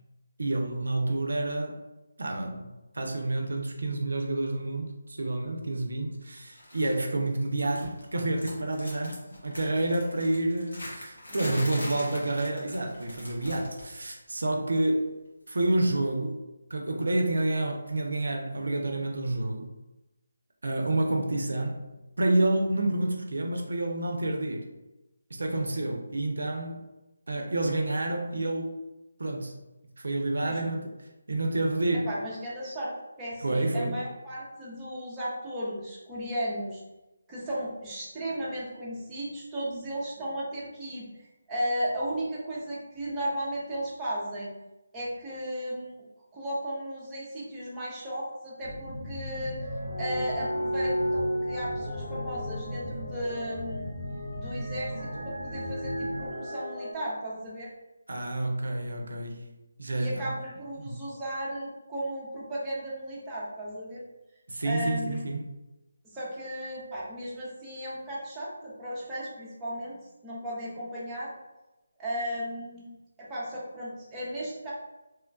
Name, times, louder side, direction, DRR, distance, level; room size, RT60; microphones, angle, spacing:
voice 1, 0.4-1.8 2.2-2.7 2.9-15.1 15.5-16.4 16.7-19.7 20.6-21.8 22.2-24.7 25.3-26.8 27.3-28.8 29.2-29.5 30.0-30.9 31.3-32.1 33.4-34.0 58.1-59.5 59.8-60.3 60.8-60.9 64.5-65.5, right 2 dB, 80° right, 3 dB, 0.5 m, -29 dB
sound 1, 6.6-7.0 7.3-8.1 8.3-13.9 14.2-14.4 15.5-15.6, left 1 dB, 75° left, 1.2 m, -42 dB
voice 2, 11.3-11.9 30.4-30.6 32.1-32.9 33.2-36.8 37.3-41.1 41.5-44.5 44.9-46.0 46.3-49.7 49.9-53.9 54.4-57.7 59.9-64.0 64.6-65.2 66.0-70.0 70.2-71.3 72.0-72.9 73.2-74.7, equal, 10° right, -9 dB, 0.6 m, -35 dB
sound 2, 48.6-56.3, equal, 40° left, 1.3 m, -39 dB
sound 3, 49.6-56.9, equal, 55° left, 0.6 m, -34 dB
3.0 x 2.3 x 2.3 m, 1.0 s
figure-of-eight pair, 165°, 0 cm